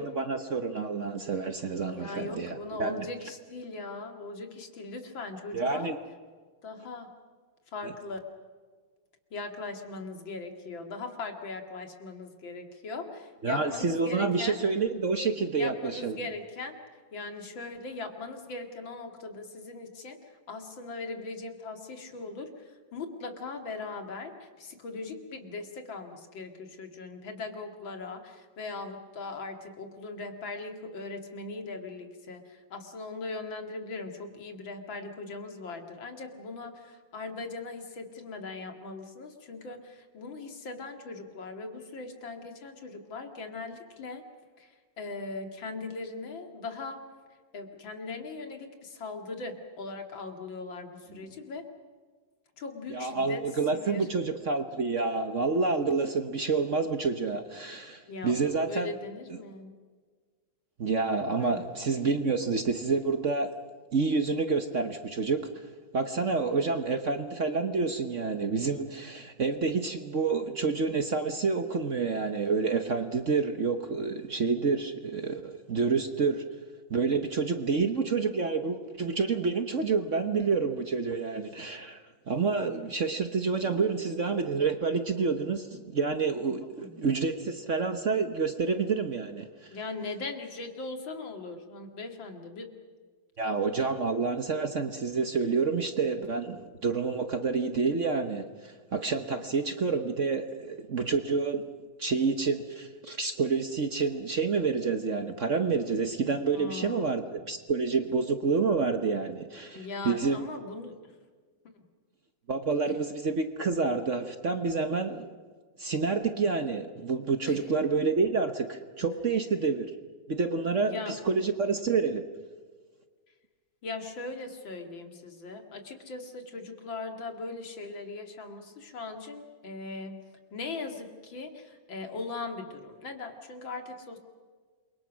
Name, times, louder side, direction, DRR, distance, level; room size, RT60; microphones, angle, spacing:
voice 1, 0.0-3.1 5.5-6.0 7.8-7.9 13.4-16.2 52.9-58.9 60.8-63.5 63.9-65.4 65.9-76.4 76.9-89.8 93.4-101.6 102.0-110.4 112.5-115.3 115.8-119.9 120.3-122.2, right 4 dB, 45° right, 8 dB, 1.2 m, -28 dB
voice 2, 1.9-5.9 6.6-7.1 7.7-8.2 9.3-14.6 15.6-16.8 17.1-44.2 44.6-47.0 47.5-51.6 52.6-53.4 53.7-54.1 58.1-58.4 58.7-59.7 61.4-61.7 83.6-84.6 86.6-87.0 89.7-92.7 106.5-107.3 109.7-111.0 117.5-117.6 120.8-121.2 123.8-130.2 130.5-134.2, left 3 dB, 70° left, 5 dB, 3.0 m, -39 dB
28.5 x 23.5 x 6.3 m, 1.5 s
omnidirectional pair, 2.2 m